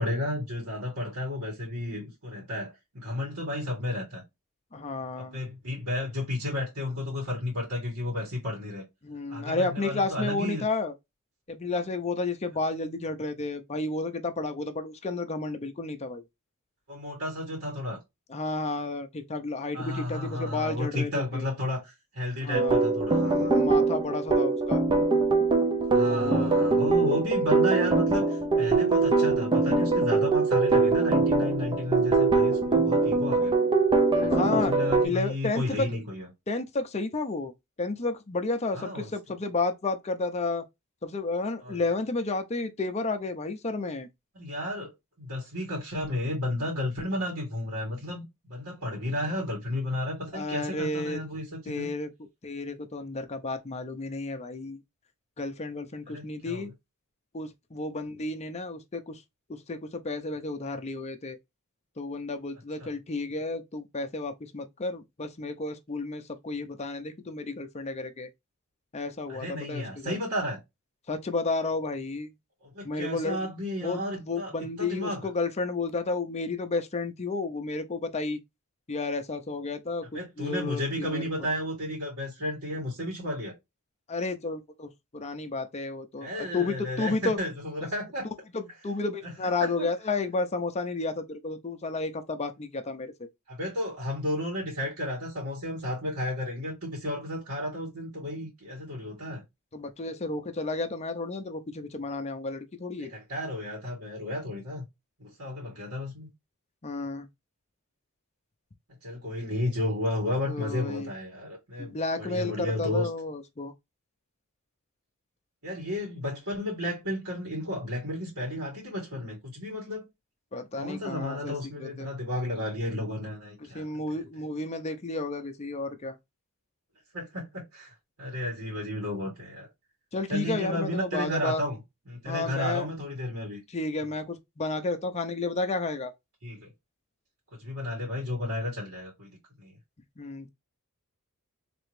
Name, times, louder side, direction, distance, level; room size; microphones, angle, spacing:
voice 1, 0.0-4.2 5.2-8.8 9.3-10.6 16.9-18.0 19.7-23.6 25.9-33.5 34.2-36.3 38.7-39.1 41.6-41.8 44.4-44.9 45.2-51.9 56.1-56.7 62.8-62.9 69.3-70.6 72.6-75.3 80.1-83.5 86.2-88.3 89.6-89.9 93.5-99.4 103.0-104.8 105.2-106.3 109.0-113.1 115.6-120.1 120.8-123.9 127.1-129.7 130.3-131.8 132.1-133.6 136.4-136.7 137.6-139.8, left 1 dB, 75° right, 2.0 m, -33 dB
voice 2, 4.7-5.4 9.0-10.9 11.5-16.2 18.3-21.5 22.4-22.8 23.2-24.8 26.0-26.6 34.1-34.7 35.0-35.9 36.5-37.5 37.8-40.6 41.0-44.1 50.3-51.2 51.7-52.1 52.4-54.8 55.4-56.7 57.3-59.2 59.5-61.4 62.0-68.3 68.9-70.2 71.1-72.3 72.8-73.5 73.8-78.4 78.9-80.1 80.4-81.5 84.1-87.4 88.5-93.1 99.7-103.1 106.8-107.3 110.5-111.1 111.8-113.7 120.5-121.5 121.8-122.1 123.7-126.2 130.1-131.6 132.3-132.9 133.7-136.1 140.2-140.5, left 3 dB, 30° left, 0.6 m, -32 dB
sound 1, 22.5-35.1, right 3 dB, 20° right, 0.5 m, -23 dB
3.4 x 3.0 x 3.2 m
head